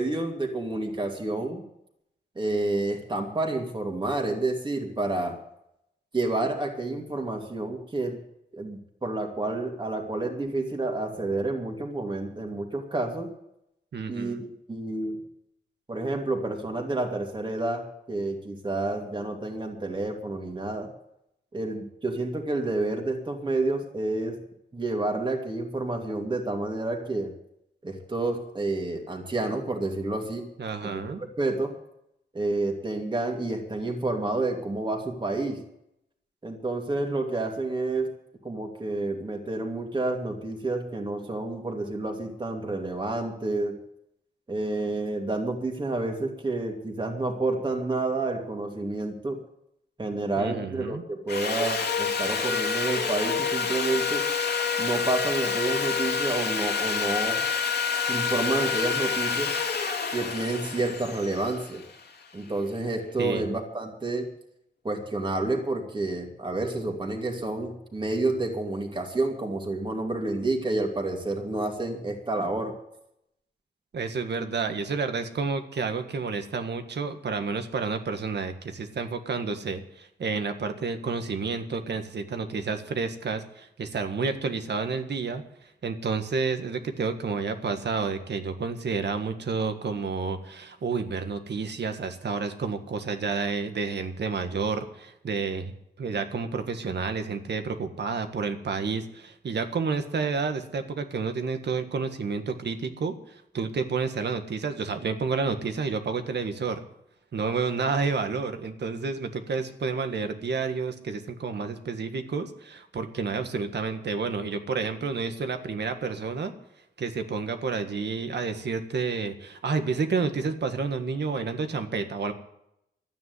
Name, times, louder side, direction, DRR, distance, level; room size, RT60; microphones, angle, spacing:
voice 1, 0.0-1.6 2.4-5.3 6.1-8.2 8.5-13.3 14.1-15.2 15.9-20.9 21.5-24.4 24.7-27.3 27.8-30.5 30.8-31.0 31.4-31.7 32.3-35.6 36.4-38.1 38.4-43.8 44.5-49.4 50.0-54.3 54.8-57.4 58.1-59.5 60.1-61.8 62.3-64.3 64.8-72.7, right 2 dB, 25° right, 1 dB, 2.5 m, -29 dB
voice 2, 13.9-14.5 30.6-31.2 50.4-51.0 63.2-63.5 73.9-85.4 85.8-106.8 107.3-116.5 117.0-122.3, right 4 dB, 75° right, 7 dB, 1.6 m, -30 dB
Sawing, 51.3-62.3, left 6 dB, 75° left, 2.1 m, -28 dB
13.0 x 9.3 x 9.5 m, 0.78 s
wide cardioid pair, 120°, 18 cm